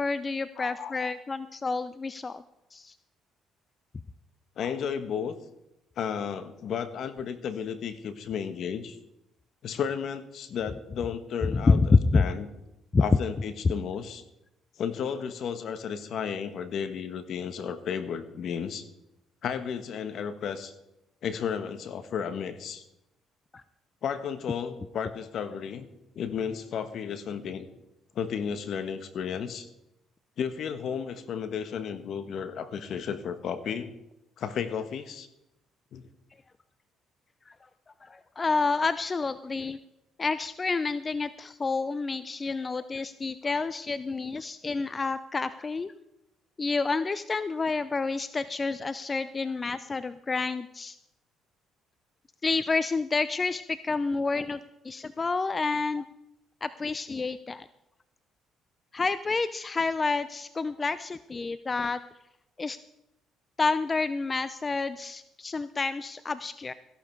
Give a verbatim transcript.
Or do you prefer controlled results? I enjoy both, uh, but unpredictability keeps me engaged. Experiments that don't turn out as planned often teach the most. Controlled results are satisfying for daily routines or flavored beans. Hybrids and aeropress experiments offer a mix. Part control, part discovery. It means coffee is contin- continuous learning experience. Do you feel home experimentation improve your appreciation for coffee, cafe coffees? Uh, absolutely. Experimenting at home makes you notice details you'd miss in a cafe. You understand why a barista chose a certain method of grinds. Flavors and textures become more noticeable and appreciated. Hybrids highlights complexity that standard methods sometimes obscure.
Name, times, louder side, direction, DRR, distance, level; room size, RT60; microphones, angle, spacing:
voice 1, 0.0-2.4 2.7-2.9 11.5-12.2 12.9-13.0 23.5-23.6 37.5-37.6 38.0-39.8 40.2-45.9 46.6-51.0 52.4-54.6 54.8-56.0 56.6-57.7 58.9-62.0 62.6-62.8 63.6-66.7, left 4 dB, 30° left, 14 dB, 0.5 m, -28 dB
voice 2, 0.6-1.1 4.6-5.4 6.0-9.0 9.6-12.5 13.0-14.2 14.8-18.9 19.4-20.7 21.2-22.8 24.0-25.9 26.1-27.7 28.1-29.7 30.4-33.9 34.4-35.3 35.9-36.0, left 7 dB, 65° left, 11 dB, 1.3 m, -33 dB
15.0 x 11.5 x 4.6 m, 0.87 s
supercardioid pair, 75°, 0 cm